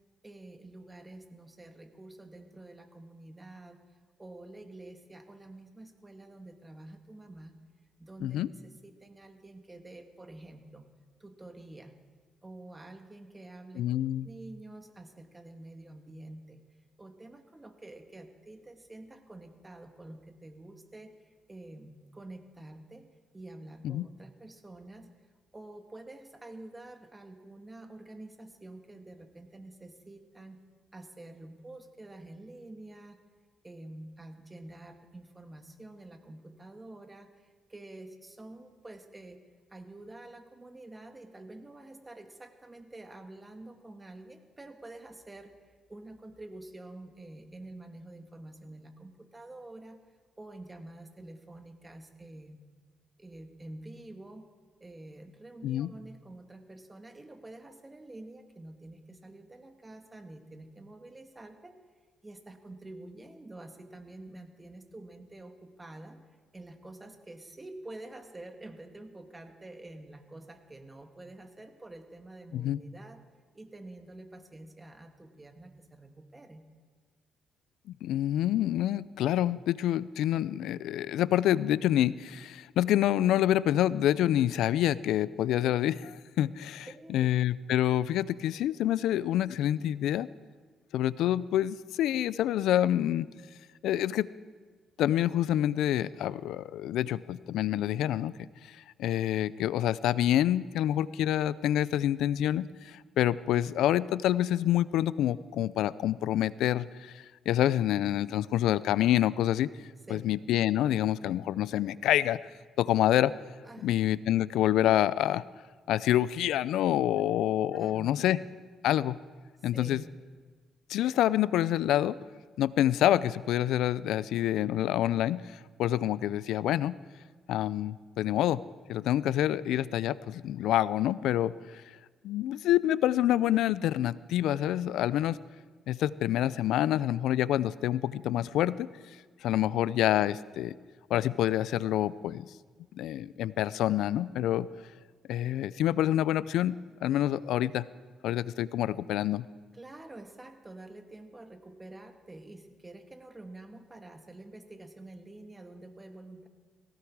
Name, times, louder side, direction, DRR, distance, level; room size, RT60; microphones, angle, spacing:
voice 1, 0.2-3.8 4.2-7.5 8.0-10.9 11.2-12.0 12.4-16.6 17.0-23.1 23.3-25.1 25.5-30.6 30.9-33.2 33.6-39.4 39.7-50.0 50.4-52.6 53.2-54.5 54.8-61.8 62.2-66.2 66.5-73.2 73.5-76.7 86.9-87.3 110.1-110.2 113.6-113.9 117.7-118.1 119.6-120.0 149.7-156.5, right 2 dB, 20° right, 6 dB, 1.7 m, -48 dB
voice 2, 13.8-14.3 23.8-24.1 55.6-55.9 72.5-72.8 78.0-90.3 90.9-93.3 93.8-94.3 95.0-109.7 110.1-112.4 112.8-113.3 113.8-115.4 115.9-118.4 118.8-119.2 119.6-120.0 120.9-122.2 122.6-127.0 127.5-128.6 128.9-131.8 132.2-135.4 135.9-139.2 139.4-140.7 141.1-142.5 142.9-144.7 145.3-147.9 148.2-149.4, left 12 dB, 85° left, 19 dB, 0.4 m, -27 dB
18.0 x 16.0 x 4.7 m, 1.5 s
cardioid pair, 90°, 0 cm